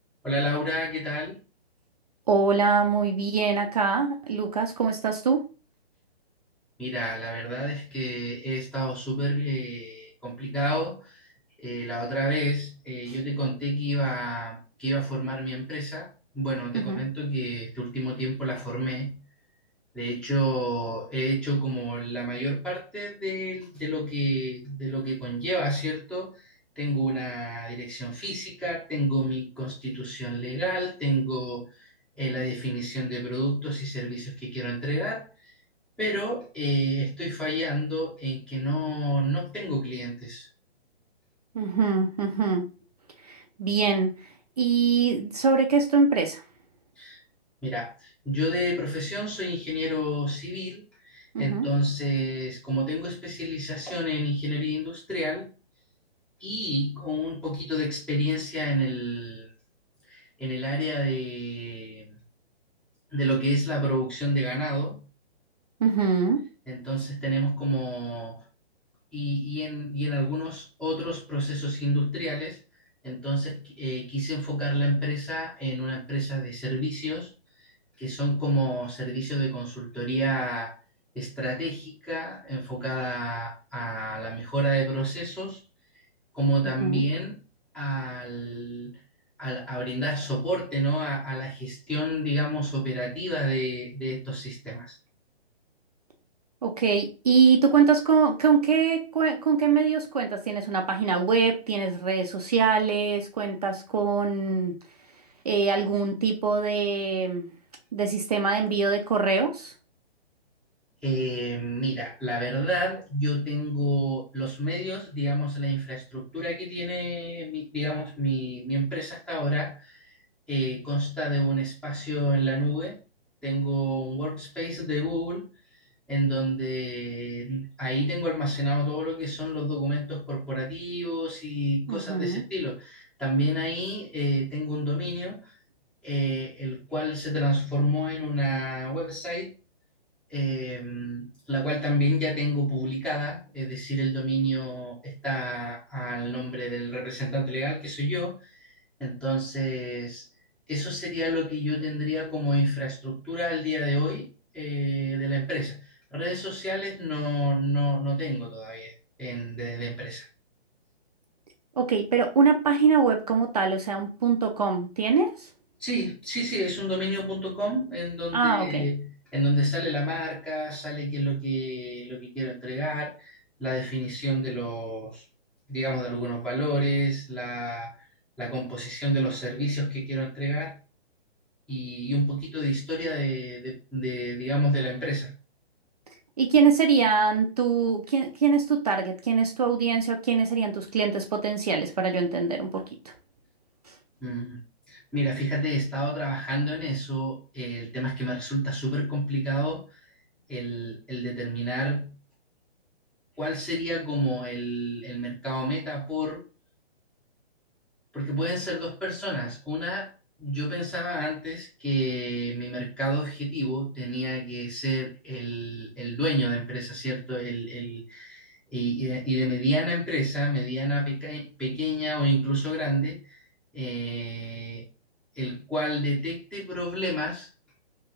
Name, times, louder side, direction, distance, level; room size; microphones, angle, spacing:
voice 1, 0.2-1.4 6.8-11.3 11.6-16.1 16.3-19.2 19.9-31.9 32.2-35.5 36.0-40.5 47.0-47.2 47.6-55.5 56.4-59.5 60.1-62.1 63.1-65.0 66.7-68.4 69.1-72.6 73.0-77.3 77.6-80.8 81.1-85.6 86.3-87.3 87.7-88.9 89.4-95.0 111.0-120.1 120.5-123.0 123.4-125.4 125.7-125.8 126.1-135.5 136.0-139.5 140.3-148.7 149.0-150.2 150.7-154.3 154.5-158.9 159.2-160.3 165.8-175.2 175.7-177.9 178.4-180.7 181.7-185.3 194.2-194.6 194.9-200.0 200.5-202.1 203.4-206.4 208.1-210.1 210.4-223.4 223.7-224.8 225.3-227.5, right 1 dB, ahead, 0.6 m, -29 dB
voice 2, 2.3-5.4 16.7-17.0 41.5-42.6 43.3-44.1 44.6-46.4 51.3-51.7 65.8-66.4 86.8-87.0 96.6-104.7 105.5-107.5 107.9-109.7 131.9-132.4 161.8-165.5 168.3-168.8 186.4-192.8, right 5 dB, 40° right, 0.4 m, -23 dB
2.9 x 2.4 x 2.8 m
figure-of-eight pair, 140°, 33 cm